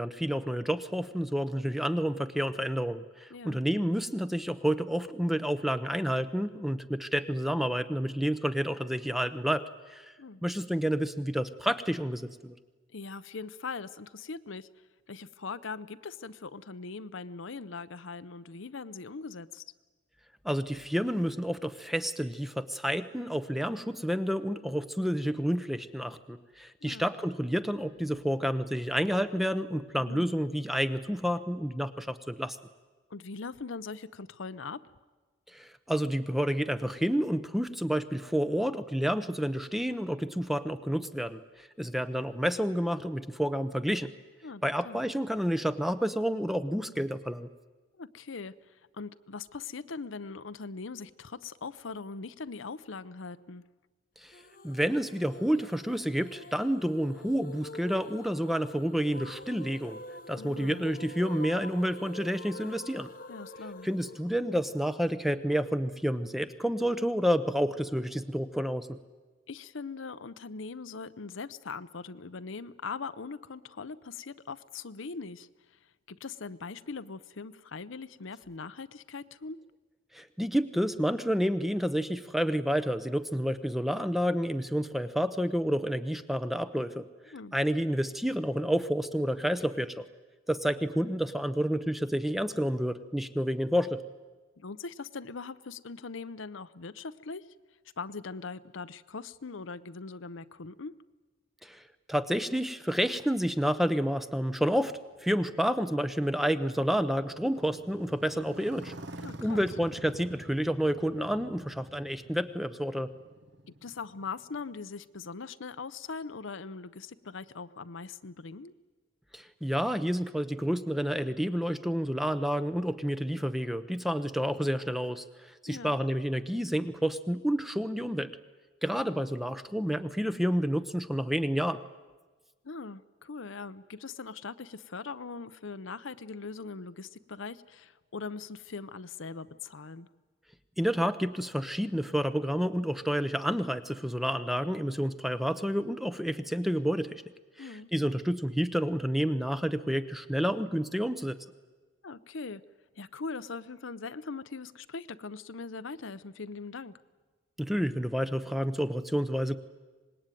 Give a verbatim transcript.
Während viele auf neue Jobs hoffen, sorgen sich natürlich andere im Verkehr und Veränderungen. Ja. Unternehmen müssen tatsächlich auch heute oft Umweltauflagen einhalten und mit Städten zusammenarbeiten, damit die Lebensqualität auch tatsächlich erhalten bleibt. Hm. Möchtest du denn gerne wissen, wie das praktisch umgesetzt wird? Ja, auf jeden Fall, das interessiert mich. Welche Vorgaben gibt es denn für Unternehmen bei neuen Lagerhallen und wie werden sie umgesetzt? Also die Firmen müssen oft auf feste Lieferzeiten, auf Lärmschutzwände und auch auf zusätzliche Grünflächen achten. Die Ja. Stadt kontrolliert dann, ob diese Vorgaben tatsächlich eingehalten werden und plant Lösungen wie eigene Zufahrten, um die Nachbarschaft zu entlasten. Und wie laufen dann solche Kontrollen ab? Also die Behörde geht einfach hin und prüft zum Beispiel vor Ort, ob die Lärmschutzwände stehen und ob die Zufahrten auch genutzt werden. Es werden dann auch Messungen gemacht und mit den Vorgaben verglichen. Ah, Bei interessant. Abweichung kann dann die Stadt Nachbesserungen oder auch Bußgelder verlangen. Okay. Und was passiert denn, wenn Unternehmen sich trotz Aufforderung nicht an die Auflagen halten? Wenn es wiederholte Verstöße gibt, dann drohen hohe Bußgelder oder sogar eine vorübergehende Stilllegung. Das motiviert natürlich die Firmen, mehr in umweltfreundliche Technik zu investieren. Ja, das glaube ich. Findest du denn, dass Nachhaltigkeit mehr von den Firmen selbst kommen sollte oder braucht es wirklich diesen Druck von außen? Ich finde, Unternehmen sollten Selbstverantwortung übernehmen, aber ohne Kontrolle passiert oft zu wenig. Gibt es denn Beispiele, wo Firmen freiwillig mehr für Nachhaltigkeit tun? Die gibt es. Manche Unternehmen gehen tatsächlich freiwillig weiter. Sie nutzen zum Beispiel Solaranlagen, emissionsfreie Fahrzeuge oder auch energiesparende Abläufe. Hm. Einige investieren auch in Aufforstung oder Kreislaufwirtschaft. Das zeigt den Kunden, dass Verantwortung natürlich tatsächlich ernst genommen wird, nicht nur wegen den Vorschriften. Lohnt sich das denn überhaupt fürs Unternehmen denn auch wirtschaftlich? Sparen sie dann da dadurch Kosten oder gewinnen sogar mehr Kunden? Tatsächlich rechnen sich nachhaltige Maßnahmen schon oft. Firmen sparen zum Beispiel mit eigenen Solaranlagen Stromkosten und verbessern auch ihr Image. Ah, krass. Umweltfreundlichkeit zieht natürlich auch neue Kunden an und verschafft einen echten Wettbewerbsvorteil. Gibt es auch Maßnahmen, die sich besonders schnell auszahlen oder im Logistikbereich auch am meisten bringen? Ja, hier sind quasi die größten Renner L E D-Beleuchtung, Solaranlagen und optimierte Lieferwege. Die zahlen sich da auch sehr schnell aus. Sie Ja. sparen nämlich Energie, senken Kosten und schonen die Umwelt. Gerade bei Solarstrom merken viele Firmen den Nutzen schon nach wenigen Jahren. Ah, cool, ja. Gibt es denn auch staatliche Förderungen für nachhaltige Lösungen im Logistikbereich oder müssen Firmen alles selber bezahlen? In der Tat gibt es verschiedene Förderprogramme und auch steuerliche Anreize für Solaranlagen, emissionsfreie Fahrzeuge und auch für effiziente Gebäudetechnik. Hm. Diese Unterstützung hilft dann auch Unternehmen, nachhaltige Projekte schneller und günstiger umzusetzen. Ah, okay. Ja, cool. Das war auf jeden Fall ein sehr informatives Gespräch. Da konntest du mir sehr weiterhelfen. Vielen lieben Dank. Natürlich, wenn du weitere Fragen zur Operationsweise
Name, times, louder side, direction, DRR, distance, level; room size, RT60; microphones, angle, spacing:
voice 1, 0.0-10.1 10.4-12.6 20.4-32.6 35.5-44.1 44.6-47.5 54.2-60.0 60.3-63.1 63.8-69.0 80.1-87.1 87.5-90.0 90.5-94.0 101.6-101.8 102.1-108.9 109.4-113.1 119.3-128.3 128.8-131.8 140.8-147.2 147.6-151.4 157.6-159.6, equal, ahead, 12 dB, 0.7 m, -29 dB
voice 2, 3.3-3.6 10.2-10.4 12.9-14.7 15.1-19.6 26.8-27.1 30.1-30.3 33.1-34.8 44.4-45.0 48.0-53.6 60.4-60.9 63.3-63.9 69.5-75.8 76.1-79.6 87.3-87.6 94.6-97.5 98.0-100.9 109.2-109.6 113.8-118.7 125.7-126.0 132.6-140.1 147.6-147.9 152.0-152.6 152.9-156.9, left 4 dB, 75° left, 13 dB, 0.8 m, -41 dB
sound 1, 54.3-65.3, left 1 dB, 45° left, 1.0 m, -46 dB
Motorcycle, 105.0-114.8, right 1 dB, 60° right, 1.5 m, -48 dB
25.5 x 20.5 x 9.2 m, 1.3 s
head